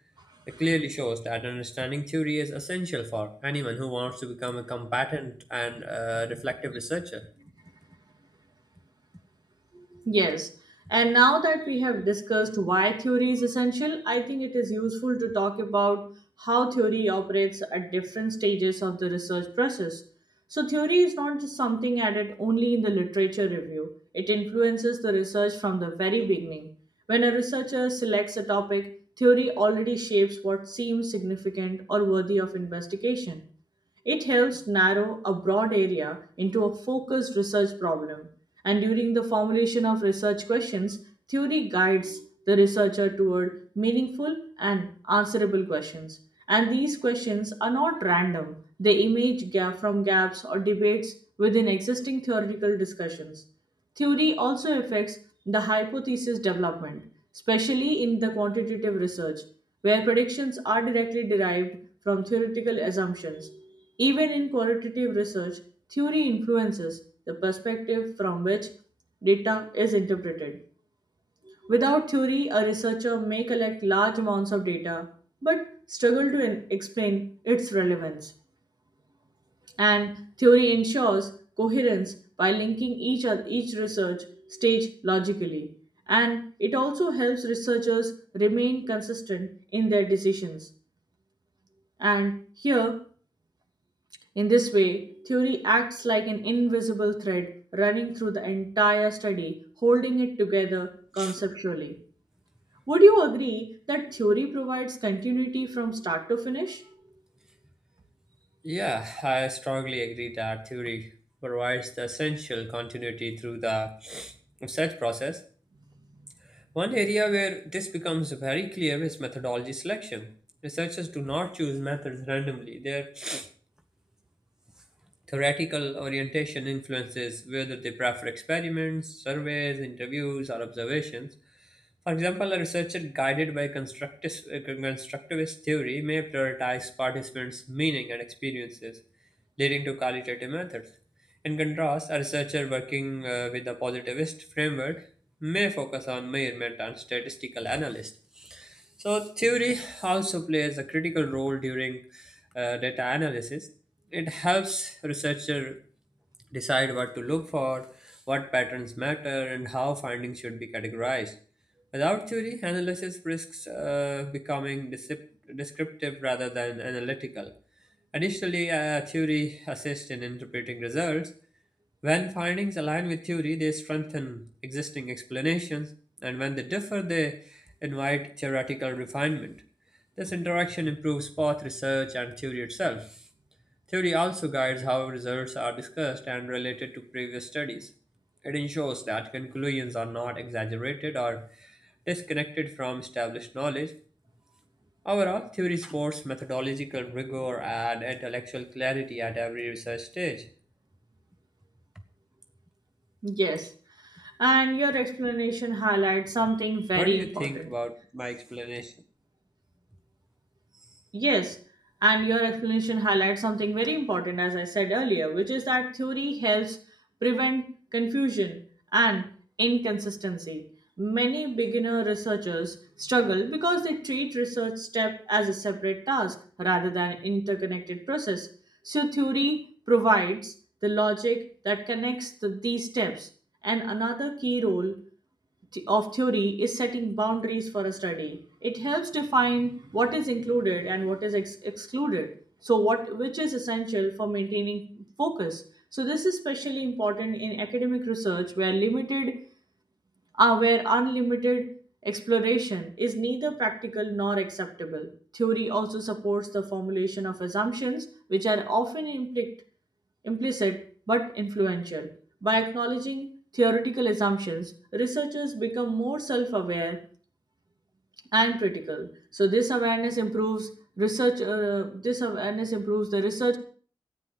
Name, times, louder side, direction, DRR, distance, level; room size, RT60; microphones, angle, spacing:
voice 1, 0.5-7.2 101.2-101.3 108.6-111.1 111.4-114.3 114.6-115.4 116.7-120.3 120.6-123.5 125.3-131.3 132.1-139.0 139.6-140.8 141.4-145.0 145.4-153.7 154.1-155.8 156.5-161.3 161.9-165.2 165.5-167.5 168.1-171.3 172.0-175.9 176.2-179.5 180.2-183.2 183.9-187.9 188.4-191.8 192.1-193.9 195.0-200.5 207.0-208.9, right 1 dB, 5° right, 6 dB, 1.4 m, -30 dB
voice 2, 10.0-10.5 10.9-16.0 16.4-20.0 20.5-26.7 27.1-28.9 29.2-33.4 34.0-38.3 38.6-41.0 41.3-46.2 46.5-48.5 48.8-51.1 51.4-53.4 54.0-55.2 55.5-57.0 57.5-59.4 59.8-61.8 62.1-63.6 64.0-65.6 65.9-67.0 67.3-68.7 69.2-70.6 71.6-75.1 75.4-75.6 75.9-78.3 79.8-80.1 80.4-81.3 81.6-85.7 86.1-90.7 92.0-93.0 94.4-102.0 102.9-106.8 203.2-203.7 204.2-207.7 211.1-211.6 212.0-216.8 217.2-217.7 217.9-218.6 218.9-219.3 219.6-220.6 221.0-228.5 228.8-229.6 229.9-230.5 230.8-233.3 233.6-234.9 235.7-242.3 242.6-244.8 245.2-245.6 245.9-249.3 250.4-251.7 252.0-259.5 260.2-260.8 261.1-262.1 262.4-263.3 263.5-267.0 268.3-270.7 271.0-273.6, right 2 dB, 50° right, 5 dB, 2.7 m, -26 dB
14.0 x 9.8 x 7.4 m, 0.43 s
wide cardioid pair, 90°, 9 cm